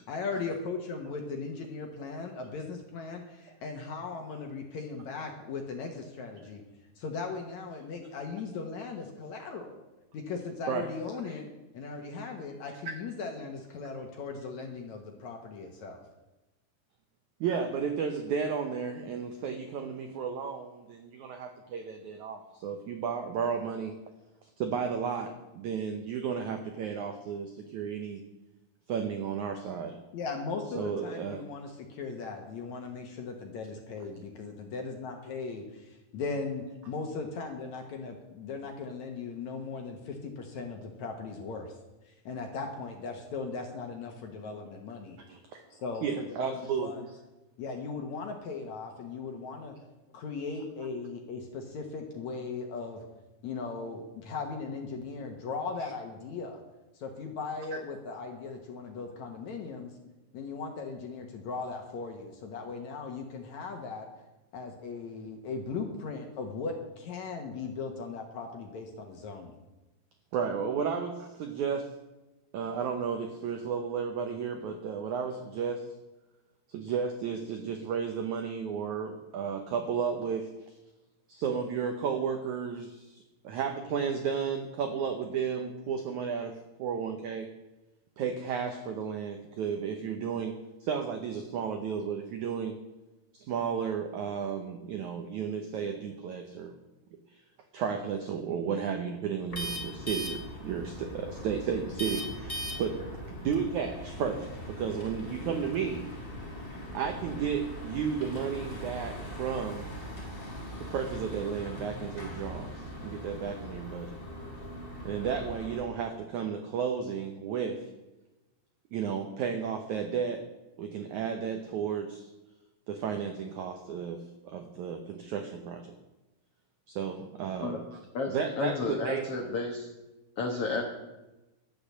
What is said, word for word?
I already approached them with an engineer plan, a business plan, and how I'm gonna repay them back with an exit strategy. So that way now it make, I use the land as collateral, because since I right. already own it and I already have it, I can use that land as collateral towards the lending of the property itself. Yeah, but if there's a debt on there, and say you come to me for a loan, then you're gonna have to pay that debt off. So if you borrow, borrow money to buy the lot, then you're gonna have to pay it off to secure any funding on our side. Yeah, most so, of the time uh, you want to secure that. You want to make sure that the debt is paid, because if the debt is not paid, then most of the time they're not gonna they're not gonna lend you no more than fifty percent of the property's worth. And at that point, that's still that's not enough for development money. So yeah, absolutely. Yeah, you would want to pay it off, and you would want to create a, a specific way of, you know, having an engineer draw that idea. So if you buy it with the idea that you want to build condominiums, then you want that engineer to draw that for you. So that way now you can have that as a, a blueprint of what can be built on that property based on the zone. Right. Well, what I would suggest, uh, I don't know the experience level of everybody here, but uh, what I would suggest suggest is to just raise the money, or uh, couple up with some of your co-workers, have the plans done, couple up with them, pull some money out of four oh one K, pay cash for the land. Because if you're doing, sounds like these are smaller deals, but if you're doing smaller, um, you know, units, say a duplex or triplex or, or what have you, depending on your, your city, your st- uh, state, state, and city, but do it cash first, because when you come to me, I can get you the money back from the purchase of that land back into the drawings. You get that back in your budget. And that way you don't have to come to closing with, you know, paying off that debt. We can add that towards the financing cost of, of the construction project. So uh, as, that, that's as, a, as, a base, as, a,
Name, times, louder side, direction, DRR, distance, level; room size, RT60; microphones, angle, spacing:
voice 1, 0.1-6.6 7.0-9.8 10.1-11.4 11.7-16.0 30.1-41.8 42.0-45.2 45.7-47.1 47.6-49.7 50.1-53.1 53.4-56.6 56.9-59.9 60.3-64.1 64.5-69.5, left 4 dB, 65° left, 3 dB, 2.0 m, -38 dB
voice 2, 17.4-23.9 24.6-28.2 28.9-30.0 30.7-31.4 45.3-45.6 46.0-46.9 57.7-57.8 70.3-71.9 72.5-75.8 76.7-80.5 81.3-87.5 88.2-92.8 93.3-96.7 97.7-103.1 103.4-106.1 106.9-109.9 110.8-114.1 115.0-117.9 118.9-120.5 120.8-122.3 122.9-125.9 126.9-128.0 128.3-129.3, right 6 dB, 85° right, 5 dB, 1.7 m, -33 dB
sound 1, 99.5-115.8, equal, 20° left, 1.9 m, -40 dB
voice 3, 128.1-129.9 130.4-130.8, left 3 dB, 80° left, 2 dB, 1.3 m, -32 dB
11.5 x 8.9 x 7.3 m, 1.0 s
omnidirectional pair, 4.6 m